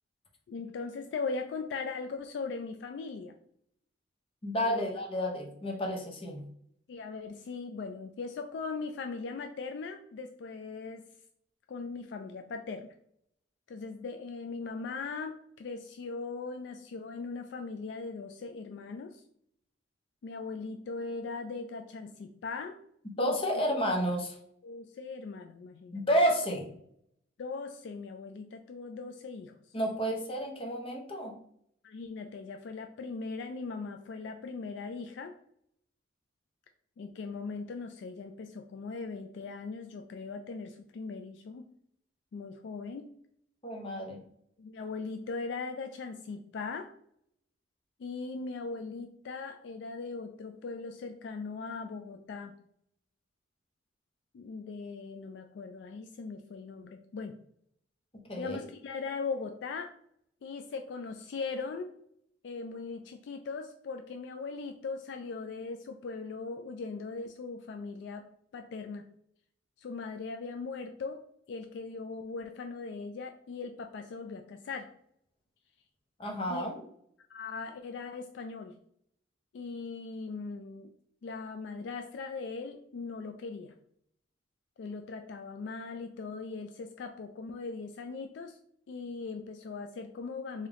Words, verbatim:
Entonces te voy a contar algo sobre mi familia. Dale, dale, dale, me parece, sí. Y a ver si, bueno, empiezo con mi familia materna, después con mi familia paterna. Entonces, de, eh, mi mamá creció y nació en una familia de doce hermanos. Mi abuelito era de Gachancipá, Doce hermanos. doce hermanos, imagínate. Doce. Doce, mi abuelita tuvo doce hijos. No puede ser, ¿en qué momento? Imagínate, ella fue la primera y mi mamá fue la primera hija. ¿En qué momento? No sé, ella empezó como de veinte años, yo creo, a tener su primer hijo, muy joven. Fue madre. Mi abuelito era de Gachancipá y mi abuelita era de otro pueblo cercano a Bogotá, de, no me acuerdo, ahí se me fue el nombre. Bueno, Ok. digamos que ella era de Bogotá y se conocieron eh, muy chiquitos porque mi abuelito salió de su pueblo huyendo de su familia paterna. Su madre había muerto, él quedó huérfano de ella y el papá se volvió a casar. Y el Ajá. papá era español y mm, la madrastra de él no lo quería. Entonces lo trataba mal y todo y él se escapó como de diez añitos y empezó a hacer como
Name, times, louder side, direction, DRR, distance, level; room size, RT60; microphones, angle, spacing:
voice 1, 0.5-3.3 4.6-4.9 6.9-11.0 11.7-12.9 13.7-19.2 20.2-22.8 23.2-23.3 24.6-26.0 27.4-29.6 31.8-35.4 37.0-41.7 42.3-43.1 44.6-46.9 48.0-52.5 54.3-57.4 58.4-59.9 60.4-61.9 62.4-68.3 68.5-69.0 69.8-74.9 76.5-76.7 77.3-78.8 79.5-80.9 81.2-83.7 84.8-88.6 88.9-90.7, left 4 dB, 65° left, 6 dB, 0.3 m, -39 dB
voice 2, 4.4-6.4 23.2-24.4 25.9-26.7 29.7-31.3 43.6-44.2 58.3-58.6 76.2-76.8, equal, 30° left, 1 dB, 0.7 m, -30 dB
3.4 x 2.7 x 3.5 m, 0.69 s
head